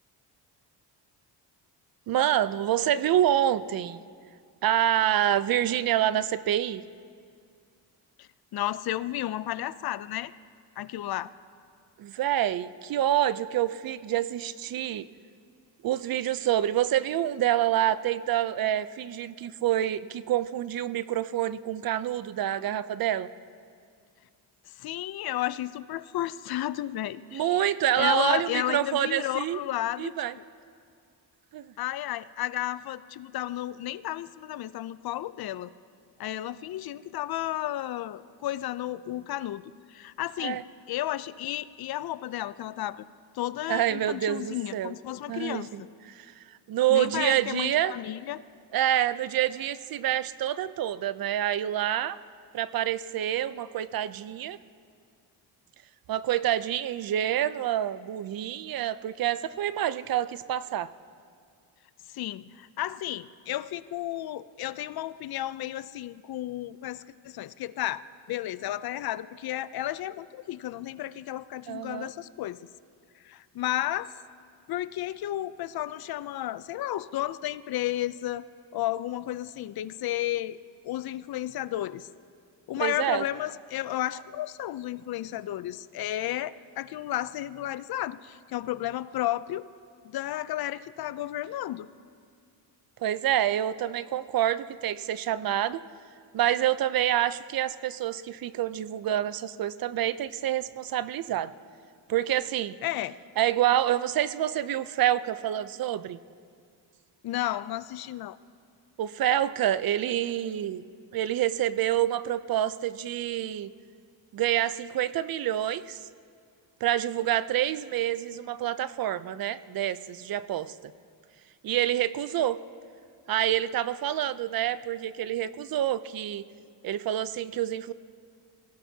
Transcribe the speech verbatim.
Mano, você viu ontem a Virgínia lá na C P I? Nossa, eu vi uma palhaçada, né? Aquilo lá. Véi, que ódio que eu fico de assistir os vídeos sobre. Você viu um dela lá tentando, é, fingindo que foi, que confundiu o microfone com o canudo da garrafa dela? Sim, eu achei super forçado, velho. Muito! Ela olha Ela, o ela ainda microfone virou assim pro e lado, vai. tipo, ai, ai, a garrafa, tipo, tava no, nem tava em cima da mesa, tava no colo dela. Aí ela fingindo que tava coisando o canudo. Assim, É. eu achei. E, e a roupa dela, que ela tava toda Ai, meu Deus do infantilzinha, como céu. se fosse uma Ai, criança. gente. No Nem dia a parece que é mãe de dia, família. é, no dia a dia se veste toda toda, né? Aí lá, pra parecer uma coitadinha, uma coitadinha ingênua, burrinha, porque essa foi a imagem que ela quis passar. Sim. Assim, eu fico. Eu tenho uma opinião meio assim com, com essas questões. Que tá, beleza, ela tá errada, porque é- ela já é muito rica, não tem pra que que ela ficar divulgando Aham. essas coisas. Mas, por que que o pessoal não chama, sei lá, os donos da empresa ou alguma coisa assim? Tem que ser os influenciadores. O Pois maior é. problema, eu, eu acho que não são os influenciadores, é aquilo lá ser regularizado, que é um problema próprio da galera que tá governando. Pois é, eu também concordo que tem que ser chamado, mas eu também acho que as pessoas que ficam divulgando essas coisas também têm que ser responsabilizadas. Porque assim, É, é igual, eu não sei se você viu o Felca falando sobre. não, não assisti não. O Felca, ele, ele recebeu uma proposta de ganhar cinquenta milhões para divulgar três meses uma plataforma, né? Dessas de aposta. E ele recusou. Aí ele tava falando, né? Porque que ele recusou, que ele falou assim que os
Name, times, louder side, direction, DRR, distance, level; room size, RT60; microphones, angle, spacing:
voice 1, 2.1-4.0 4.6-6.8 12.0-15.1 15.8-23.3 27.3-29.6 30.0-30.3 31.5-31.7 40.4-40.6 43.7-44.9 45.3-45.8 46.1-47.9 48.7-52.2 52.5-54.6 56.1-60.9 71.7-72.1 82.8-83.2 93.0-95.8 96.3-101.5 102.1-102.8 103.4-106.2 109.0-110.8 111.1-113.7 114.3-116.0 116.8-120.7 121.6-122.6 123.3-126.4 126.8-127.9, right 12 dB, 55° right, 15 dB, 0.5 m, -27 dB
voice 2, 8.2-10.3 10.8-11.3 24.7-27.6 28.0-30.4 31.8-35.7 36.2-39.6 39.9-40.6 40.9-43.0 43.3-45.9 46.9-48.4 62.1-72.6 73.2-74.1 74.7-78.5 78.7-80.6 80.8-82.1 82.7-89.7 90.0-91.9 102.8-103.2 107.2-108.4, left 13 dB, 60° left, 16 dB, 0.5 m, -33 dB
24.5 x 17.0 x 2.8 m, 2.2 s
cardioid pair, 130°, 42 cm